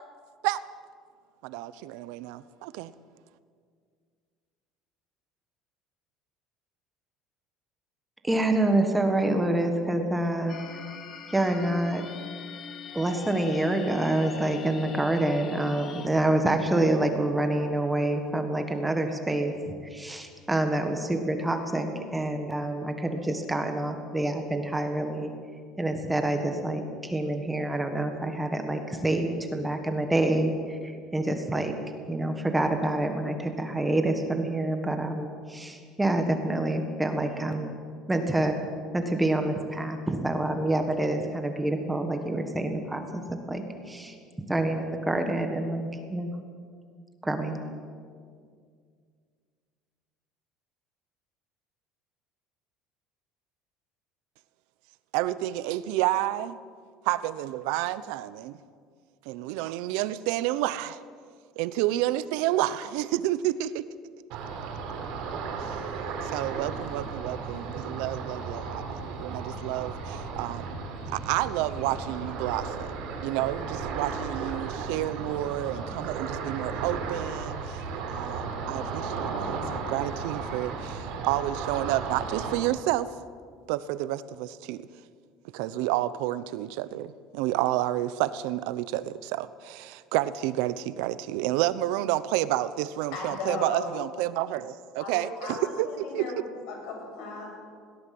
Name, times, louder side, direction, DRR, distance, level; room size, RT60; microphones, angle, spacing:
voice 1, 1.4-2.9 55.1-56.6 57.0-58.6 59.3-61.0 61.6-63.9 66.2-70.8 71.1-77.8 78.1-83.1 83.7-84.9 85.4-95.9 96.1-96.3, right 14 dB, 85° right, 16 dB, 0.8 m, -30 dB
voice 2, 8.2-10.8 11.3-12.0 12.9-25.3 25.8-31.7 32.1-37.7 38.1-38.6 38.9-44.2 44.5-46.3 47.2-47.6, right 1 dB, 5° right, 5 dB, 1.6 m, -27 dB
sound 1, 10.5-16.1, left 7 dB, 35° left, 1.3 m, -42 dB
Ocean, 64.3-82.6, right 4 dB, 60° right, 4.3 m, -35 dB
voice 3, 93.1-94.0 95.0-97.5, left 3 dB, 70° left, 1 dB, 7.8 m, -36 dB
21.0 x 17.5 x 7.8 m, 2.1 s
cardioid pair, 160°, 0 cm